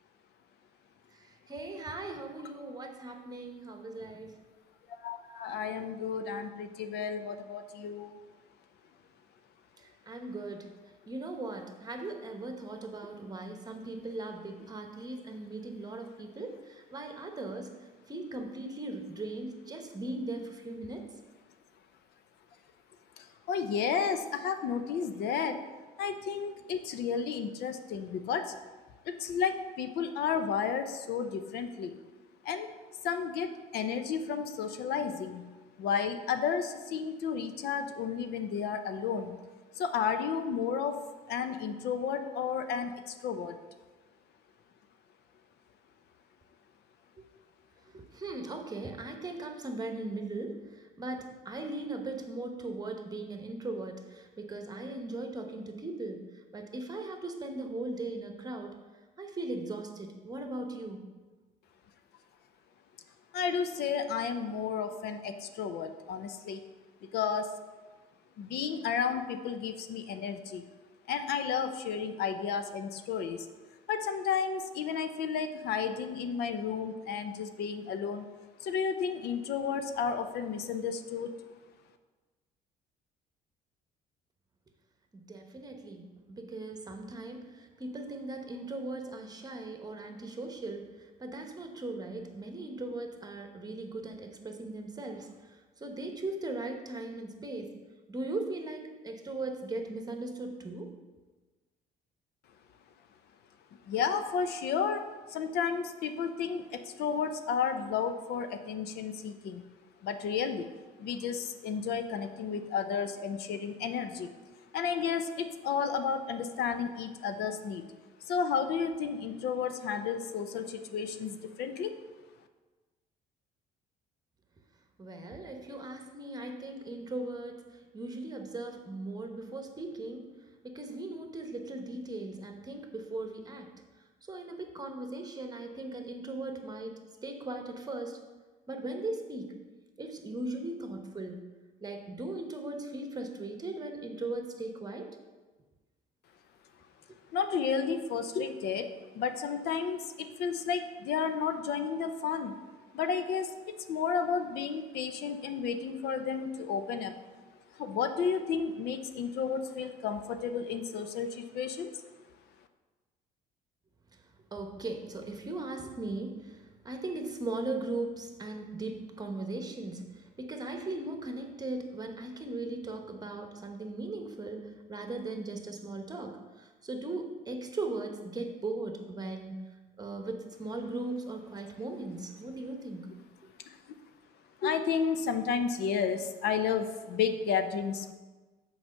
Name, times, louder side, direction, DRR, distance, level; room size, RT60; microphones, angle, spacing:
voice 1, 1.1-4.3 9.8-10.7 11.1-21.1 47.2-47.3 47.9-56.2 56.5-58.7 59.2-61.0 85.1-86.0 86.3-97.8 98.1-100.9 125.0-130.3 130.6-133.7 134.3-138.2 138.7-139.5 140.0-141.4 141.8-145.1 164.5-179.6 180.0-183.1, right 2 dB, 25° right, 4 dB, 1.0 m, -39 dB
voice 2, 5.0-8.2 23.2-25.6 26.0-28.5 29.1-32.0 32.4-32.7 33.0-35.5 35.8-39.4 39.7-41.0 41.3-43.6 63.3-66.6 67.0-67.6 68.4-70.6 71.1-73.5 73.9-78.2 78.6-81.4 103.9-105.0 105.3-109.6 110.0-110.7 111.0-114.3 114.7-117.9 118.3-122.0 147.3-152.5 152.9-153.5 153.9-157.1 157.7-162.0 183.7-183.8 184.6-188.1, left 6 dB, 75° left, 9 dB, 0.6 m, -32 dB
6.1 x 4.8 x 6.5 m, 1.3 s
cardioid pair, 110°, 17 cm